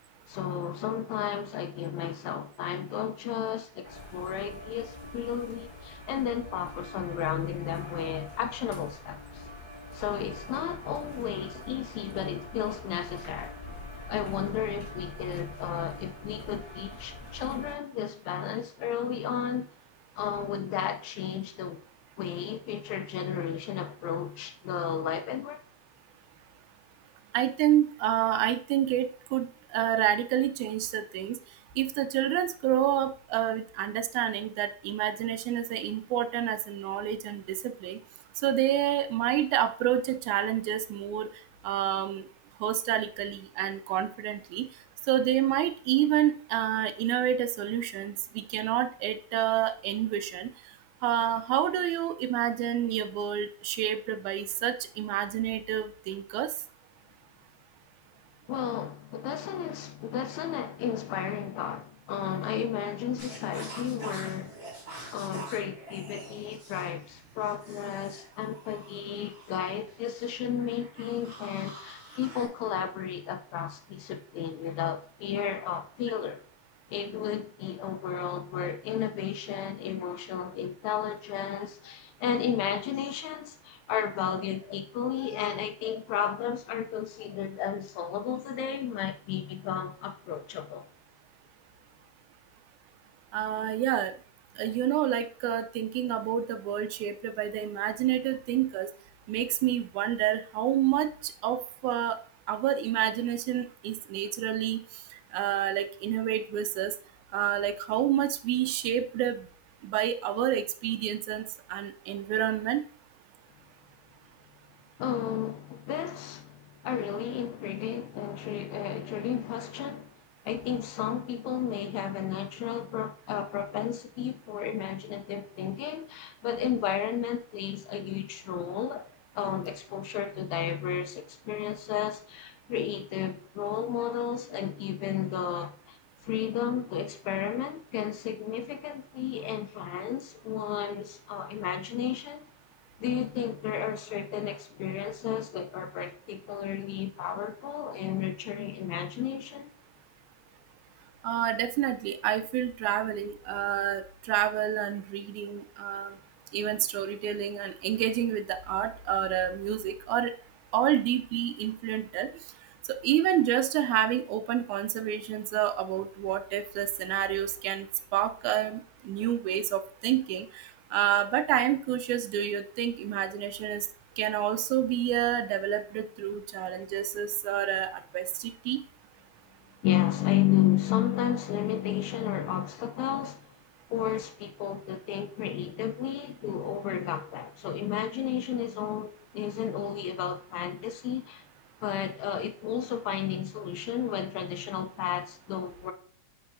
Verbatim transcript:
So sometimes I give myself time to adjust, explore ideas freely, and then focus on grounding them with actionable steps. So it's not always easy, but it feels necessary. I wonder if we could, uh, if we could teach children this balance early on, uh, would that change the way future generation approach the life and work? I think uh, I think it could uh, radically change the things if the children grow up uh, with understanding that imagination is as important as a knowledge and discipline. So they might approach the challenges more um, holistically and confidently. So they might even uh, innovate a solutions we cannot yet uh, envision. Uh, how do you imagine a world shaped by such imaginative thinkers? Well, that's an ins- that's an inspiring thought. Um, I imagine society where um, creativity drives progress, empathy guides decision making, and people collaborate across discipline without fear of failure. It would be a world where innovation, emotional intelligence, and imaginations are valued equally, and I think problems are considered unsolvable today might be become approachable. Uh, yeah, uh, you know, like uh, thinking about the world shaped by the imaginative thinkers makes me wonder how much of uh, our imagination is naturally uh, like innovate versus uh, like how much we shaped by our experiences and environment. Um, that's a really intriguing, intri- uh, intriguing question. I think some people may have a natural pro- uh, propensity for imaginative thinking, but environment plays a huge role. Um, exposure to diverse experiences, creative role models, and even the freedom to experiment can significantly enhance one's uh, imagination. Do you think there are certain experiences that are particularly powerful in nurturing imagination? Uh, definitely, I feel traveling, uh, travel and reading, uh, even storytelling and engaging with the art or uh, music are all deeply influential. So even just uh, having open conversations uh, about what if the scenarios can spark uh, new ways of thinking. Uh, but I am curious: do you think imagination is can also be uh, developed through challenges or uh, adversity? Yes, I do. Sometimes limitation or obstacles force people to think creatively to overcome them. So imagination is all, isn't only about fantasy, but uh, it also finding solution when traditional paths don't work.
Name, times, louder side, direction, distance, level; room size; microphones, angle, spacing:
voice 1, 0.3-9.5 9.9-13.5 14.1-19.7 20.2-21.8 22.2-25.6 58.5-64.5 65.1-76.4 76.9-90.9 115.0-120.2 120.5-129.1 129.3-136.0 136.2-142.5 143.0-149.7 179.8-183.5 183.9-191.4 191.8-195.9, left 10 dB, 80° left, 1.7 m, -33 dB
sound 1, 3.8-17.7, left 1 dB, 30° left, 2.4 m, -44 dB
voice 2, 27.3-31.4 31.8-38.0 38.4-41.3 41.6-42.2 42.6-44.7 45.1-50.5 51.0-56.5 93.3-94.1 94.6-98.9 99.3-101.1 101.4-102.2 102.5-104.8 105.3-106.9 107.3-109.5 109.8-112.8 151.2-156.2 156.5-160.3 160.7-162.3 163.0-167.9 168.1-170.6 170.9-173.9 174.2-178.8, right 11 dB, 80° right, 1.8 m, -28 dB
sound 2, 63.2-72.5, right 2 dB, 30° right, 3.4 m, -46 dB
9.4 x 5.3 x 2.6 m
omnidirectional pair, 3.7 m